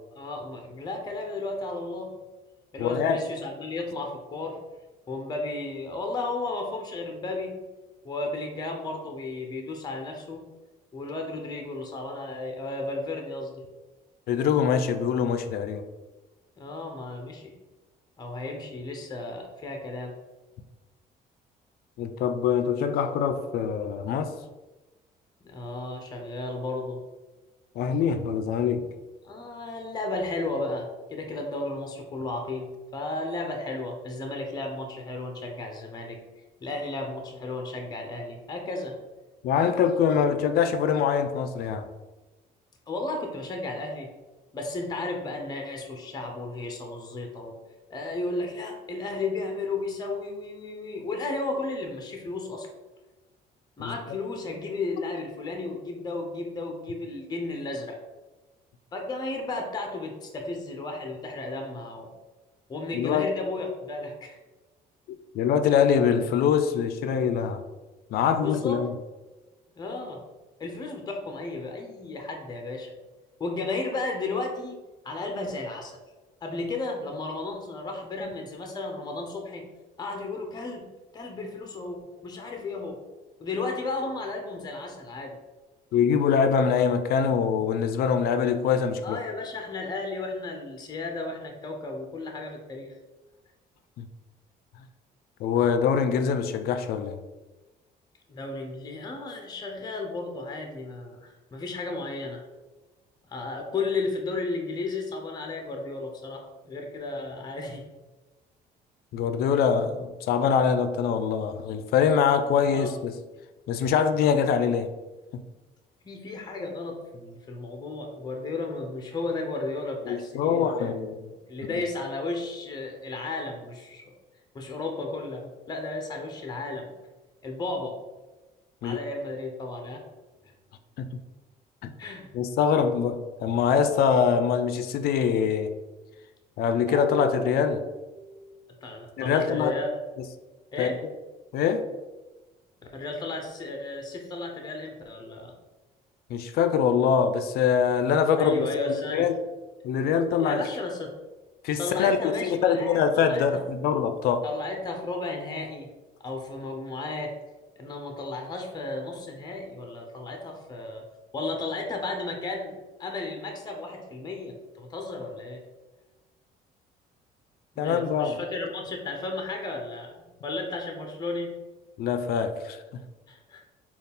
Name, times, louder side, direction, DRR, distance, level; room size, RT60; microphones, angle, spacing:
voice 1, 0.2-2.2 2.7-4.6 5.1-7.6 8.0-10.4 10.9-13.6 16.6-17.6 18.2-20.2 25.4-27.0 29.2-36.2 36.6-39.0 42.9-44.1 44.5-47.6 47.9-52.7 53.8-58.0 58.9-62.1 62.7-64.4 68.4-68.8 69.8-70.2 70.6-72.9 73.4-74.8 75.0-76.0 76.4-79.7 80.0-80.9 81.1-83.0 83.4-85.4 89.0-93.0 98.3-102.4 103.3-107.9 112.7-112.9 116.0-121.0 121.5-124.0 124.5-126.9 127.4-128.0 128.8-130.0 132.0-132.3 138.8-139.9 140.7-141.0 142.9-145.5 148.4-149.3 150.4-151.2 151.8-153.6 154.4-155.9 156.2-157.4 157.8-161.0 161.3-165.6 167.7-171.6 173.3-173.6, left 3 dB, 25° left, 3 dB, 0.6 m, -34 dB
voice 2, 2.8-3.2 14.3-15.8 22.0-24.3 27.8-28.9 39.4-41.9 53.8-53.9 62.9-63.3 65.1-67.6 68.1-68.9 85.9-89.2 94.0-94.1 95.4-97.2 109.1-113.2 113.7-114.9 115.3-115.4 120.1-121.2 128.8-129.0 131.0-131.1 131.8-131.9 132.3-135.7 136.6-137.8 139.2-139.7 140.8-140.9 141.5-141.9 146.3-149.4 149.8-150.6 151.6-154.4 167.8-168.4 172.0-172.8, left 7 dB, 65° left, 9 dB, 0.4 m, -24 dB
sound 1, 136.9-138.5 138.8-138.9, right 1 dB, 40° right, 0.9 m, -37 dB
4.0 x 2.4 x 3.4 m, 1.2 s
cardioid pair, 110°, 17 cm